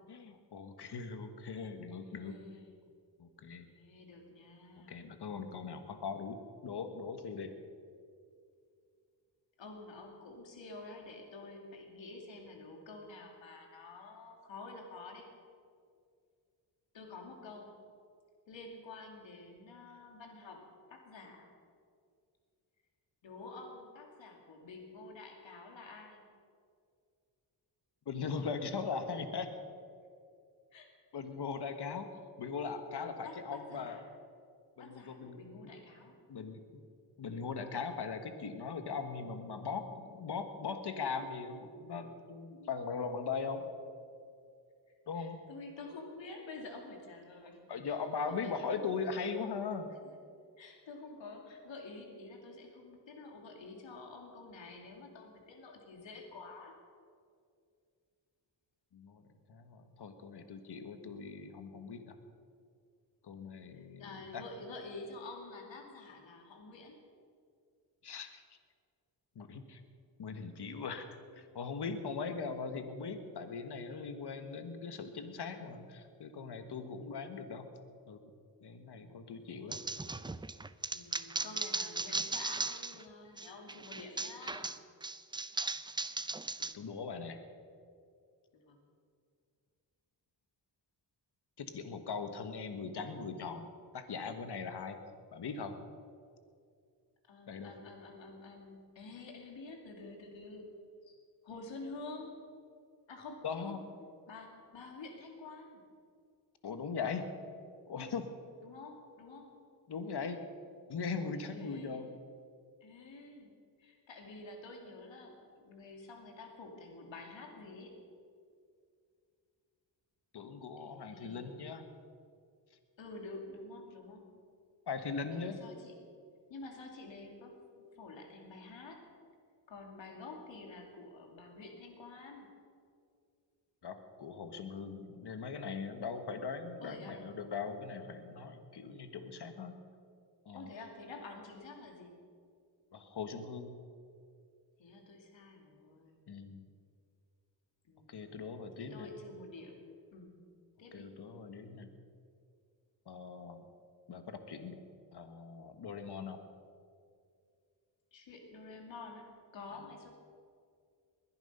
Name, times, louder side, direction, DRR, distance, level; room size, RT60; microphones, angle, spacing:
voice 1, 0.1-2.4 3.2-3.7 4.9-7.5 28.1-29.5 31.1-32.1 32.4-34.0 34.8-35.4 36.3-36.8 37.2-43.7 45.1-45.4 47.7-49.9 58.9-59.2 59.5-62.2 63.2-64.4 68.0-68.4 69.3-69.8 70.2-71.1 71.4-77.7 78.1-78.3 78.6-79.8 86.6-87.4 91.6-95.0 95.3-95.7 97.5-97.7 103.4-103.8 106.6-107.3 107.9-108.3 109.9-110.4 110.9-112.1 120.3-121.8 124.9-125.5 133.8-139.8 140.4-140.7 142.9-143.8 146.3-146.7 148.1-149.1 150.9-151.9 153.1-153.7 154.1-154.7 155.1-156.4, left 5 dB, 65° left, 8 dB, 1.4 m, -40 dB
voice 2, 1.9-2.8 3.6-5.0 9.6-15.3 16.9-17.7 18.5-20.6 20.9-21.5 23.2-26.2 30.7-30.9 33.2-34.0 34.8-36.1 45.1-49.0 50.6-56.8 63.7-67.0 78.9-79.4 80.9-84.8 88.5-88.8 97.2-100.7 101.0-101.2 101.4-102.4 103.1-103.8 104.3-105.8 108.6-109.5 111.3-112.1 112.8-113.5 113.8-117.9 120.8-121.5 123.0-124.3 125.3-125.9 126.5-129.0 129.7-132.5 136.8-137.2 140.5-142.1 144.8-146.2 147.9-148.2 148.8-149.8 150.1-150.5 150.8-151.1 158.1-159.3 159.5-160.1, left 3 dB, 90° left, 2 dB, 2.6 m, -49 dB
sound 1, 79.7-83.0 83.4-86.7, right 3 dB, 10° right, 0.4 m, -37 dB
21.0 x 10.5 x 5.5 m, 2.3 s
cardioid pair, 80°, 44 cm